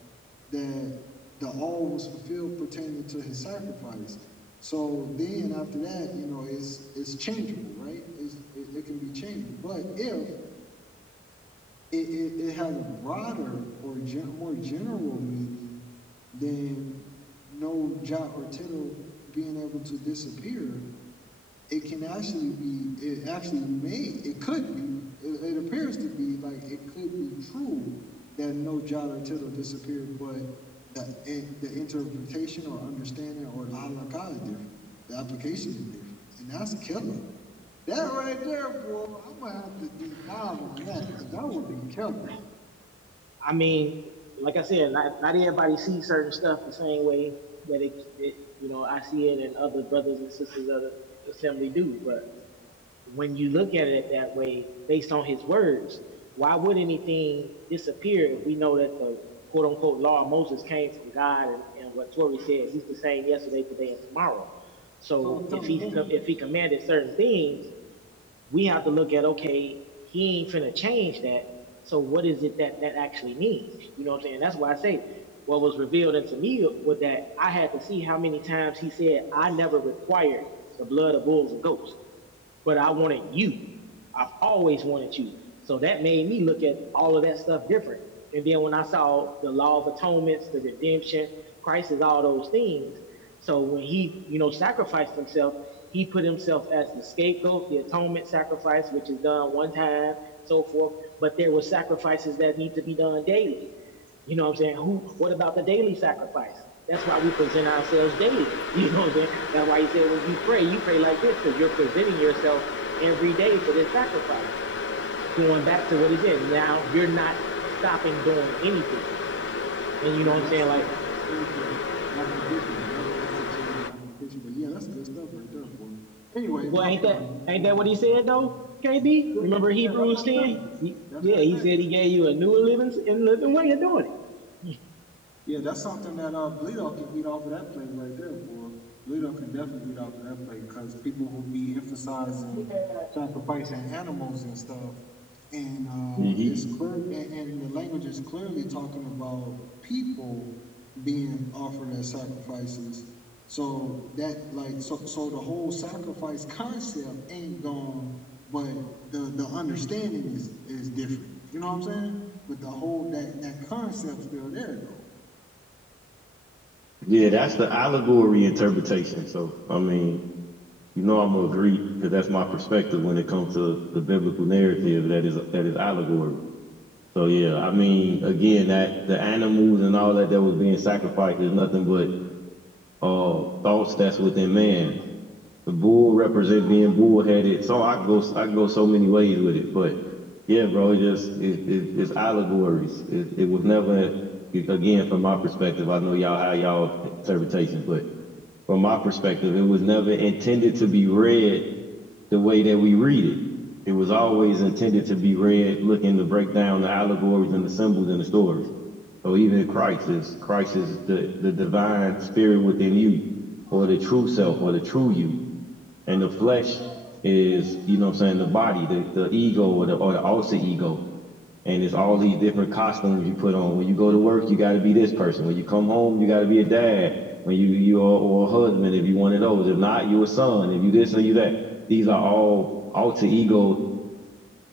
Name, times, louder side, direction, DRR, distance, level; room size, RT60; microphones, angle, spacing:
voice 1, 0.5-0.9 1.3-4.2 4.6-10.3 11.9-15.8 16.3-16.9 17.5-18.9 19.3-20.8 21.7-27.9 28.4-30.5 30.9-34.7 35.1-37.2 37.9-42.3 65.2-66.0 120.2-120.8 121.3-121.7 122.1-126.0 126.3-128.1 128.3-128.5 129.3-130.6 131.1-131.7 135.5-138.7 139.1-142.7 143.1-144.9 145.5-149.5 149.8-150.5 151.0-153.0 153.5-158.1 158.5-162.2 162.5-164.9, equal, 5° left, -3 dB, 4.4 m, -33 dB
voice 2, 43.4-43.9 44.4-47.3 47.6-47.9 48.2-48.3 48.6-50.9 51.3-52.2 53.1-55.8 56.4-59.2 59.5-64.4 65.0-67.6 68.5-69.7 70.1-71.4 71.9-73.7 74.0-75.0 75.5-80.4 80.8-81.8 82.7-83.6 84.1-85.3 85.7-88.0 88.3-91.3 91.6-92.9 93.4-95.5 95.9-100.1 100.5-100.9 101.2-103.6 104.3-106.5 106.9-112.6 113.0-114.5 115.4-117.4 117.8-119.1 120.0-120.8 126.7-127.2 127.5-128.5 128.8-130.9 131.2-134.1 134.6-134.8, right 3 dB, 75° right, 11 dB, 0.9 m, -24 dB
sound 1, 106.9-123.9, left 4 dB, 70° left, 1.1 m, -30 dB
voice 3, 142.7-143.1 146.2-146.5 167.0-170.2 171.0-176.4 177.2-182.1 183.0-185.0 185.7-189.9 190.5-194.1 194.5-196.9 197.2-198.0 198.7-201.6 202.3-203.3 203.9-208.6 209.2-213.2 213.7-215.3 216.1-221.0 221.7-227.1 227.4-231.5 231.9-232.7 232.9-233.7, equal, 20° right, 0 dB, 1.6 m, -21 dB
21.5 x 21.5 x 9.7 m, 1.3 s
head